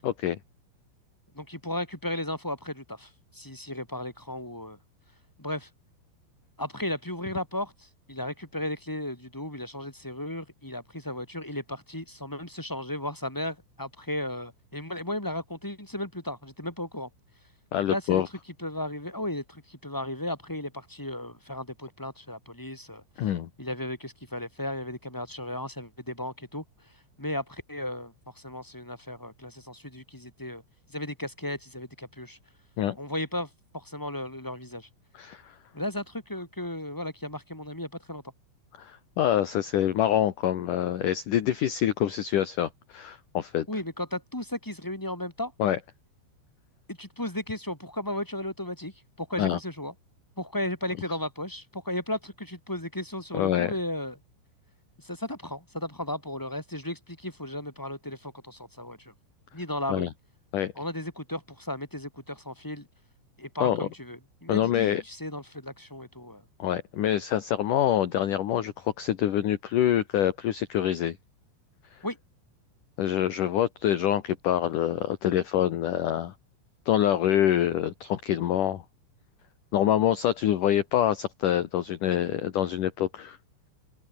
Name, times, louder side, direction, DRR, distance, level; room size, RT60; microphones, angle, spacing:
voice 1, 0.0-0.4 17.7-18.3 23.2-23.5 32.8-33.0 35.2-35.5 38.8-43.7 45.6-45.8 49.4-49.6 53.3-53.7 59.9-60.1 60.5-60.7 63.6-63.8 64.5-65.0 66.6-71.2 73.0-76.3 76.9-78.8 79.7-83.4, left 11 dB, 60° left, 2.3 m, -26 dB
voice 2, 1.3-4.8 5.4-5.7 6.6-17.1 17.9-18.2 18.6-23.3 23.6-26.6 27.2-30.6 30.9-32.4 32.9-34.9 35.7-38.2 43.7-45.5 46.9-48.9 49.2-49.9 50.4-54.2 55.0-59.1 59.5-60.1 60.7-62.9 63.4-66.4 72.0-72.2, left 1 dB, 5° left, 6.6 m, -35 dB
open air
omnidirectional pair, 5.7 m